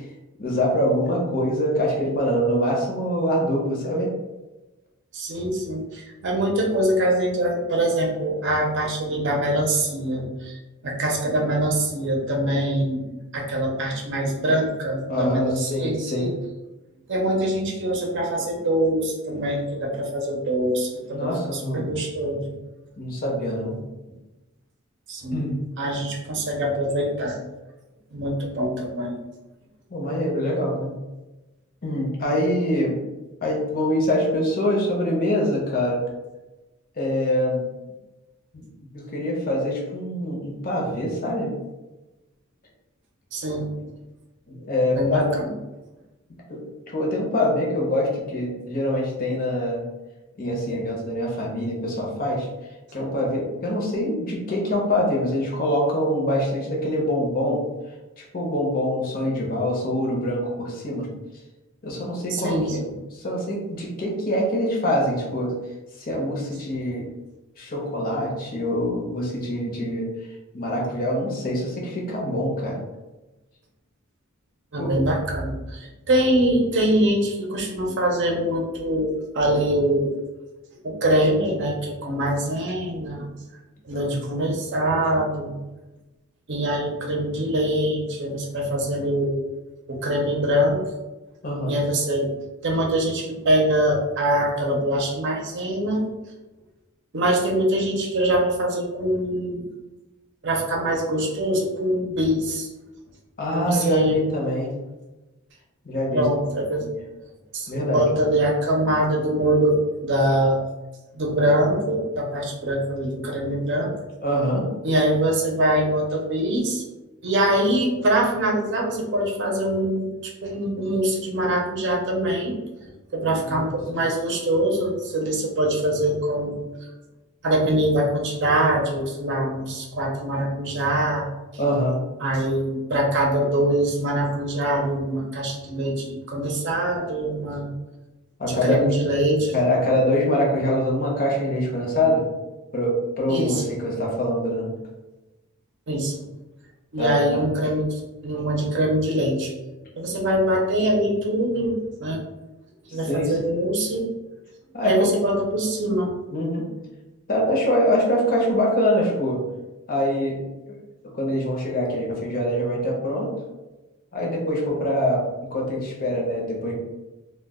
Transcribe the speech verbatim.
Usar pra alguma coisa casca de banana, no máximo adubo, sabe? Sim, sim. É muita coisa que a gente, por exemplo, a parte ali da melancia, a casca da melancia, também aquela parte mais branca da Aham, sim, melancia. sim. Tem muita gente que usa para fazer doce também, que dá para fazer o doce, que também fica Nossa, super não, gostoso. não sabia não. Sim, Hum. a gente consegue aproveitar. Muito bom também. Pô, maneiro, legal, cara. Hum. Aí, aí vão vir sete pessoas, sobremesa, cara. É, eu queria fazer tipo um, um pavê, sabe? Sim, É, bem pa- bacana. tipo, tem um pavê que eu gosto que geralmente tem na, em assim, eventos da minha família que o pessoal faz, que é um pavê. Eu não sei de que que é o pavê, mas eles colocam bastante daquele bombom, tipo o bombom sonho de valsa ou ouro branco por cima. Eu só não sei qual Sim, que, só não sei de que que é que eles fazem, tipo, se é mousse de chocolate ou mousse de, de maracujá, eu não sei, só sei que fica bom, cara. é bem bacana. Tem, tem gente que costuma fazer muito ali o, o creme, né, que é com maisena, leite condensado, e aí o creme de leite, aí você vai fazer ali o, o creme branco, e aí Aham. você... Tem muita gente que pega a- aquela bolacha maisena, mas tem muita gente que eu já vi fazer com, para ficar mais gostoso, com bis. Eu não Ah, já vi sei, também. Já vi. pronto, aí você Verdade. bota ali a camada do molho da, do branco, da parte branca ali do creme branco, Aham. e aí você vai e bota bis, e aí, para finalizar, você pode fazer um, tipo, um, um mousse de maracujá também, que é para ficar um pouco mais gostoso. Você, você pode fazer com, a depender da quantidade, sei lá, uns quatro maracujá, Aham. aí para cada dois maracujá, ali, uma caixa de leite condensado e uma A de cada, creme de leite. cara, a cada dois maracujá usando uma caixa de leite condensado? Pro, pro Isso, mousse que você tá falando, né? isso. E Tá, aí um tá. creme de, uma de creme de leite. Aí você vai bater ali tudo, né? Vai Sim, fazer sim. o mousse, e Ah, aí você pô. bota por cima. Uhum. Tá, tá show. Eu acho que vai ficar, tipo, bacana, tipo. Aí, quando eles vão chegar aqui, a refrigerada já vai estar pronto. Aí depois for pra. Enquanto a gente espera, né? Depois.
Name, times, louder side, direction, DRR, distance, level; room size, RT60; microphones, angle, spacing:
voice 1, 0.4-4.1 11.2-11.3 15.1-16.3 21.1-21.9 23.0-23.8 25.3-25.5 29.9-30.9 31.8-33.0 33.4-36.0 37.0-37.7 38.9-41.5 44.5-45.3 46.5-49.8 50.4-52.5 52.9-57.6 58.2-61.1 61.8-62.8 63.1-65.5 66.1-67.1 67.6-70.0 70.5-72.8 74.8-74.9 83.9-84.2 91.4-91.8 103.4-104.7 105.8-106.3 106.8-106.9 107.7-108.1 114.2-114.6 123.5-123.7 131.6-132.0 138.4-138.8 139.5-142.3 142.7-144.7 147.0-147.4 153.1-153.3 154.7-155.2 156.3-156.6 157.3-159.4 159.9-160.4 161.1-163.3 164.1-166.7, left 1 dB, 40° left, -2 dB, 0.7 m, -24 dB
voice 2, 5.1-13.0 13.3-16.3 17.1-22.5 25.1-25.4 25.8-27.4 28.1-29.2 43.3-43.7 45.0-45.5 62.3-62.8 74.7-80.1 80.8-83.3 83.8-85.5 86.5-89.4 89.9-90.8 91.7-92.3 92.6-96.1 97.1-99.6 100.4-102.7 103.5-104.2 106.1-106.8 107.5-109.7 110.0-110.6 111.1-113.9 114.8-116.8 117.2-122.6 123.1-126.6 127.4-131.3 132.2-137.7 138.5-139.6 143.3-143.6 145.9-146.2 146.9-149.5 150.0-152.2 152.9-154.1 154.8-156.1, right 1 dB, 55° right, 0 dB, 0.6 m, -23 dB
2.2 x 2.2 x 3.4 m, 1.1 s
head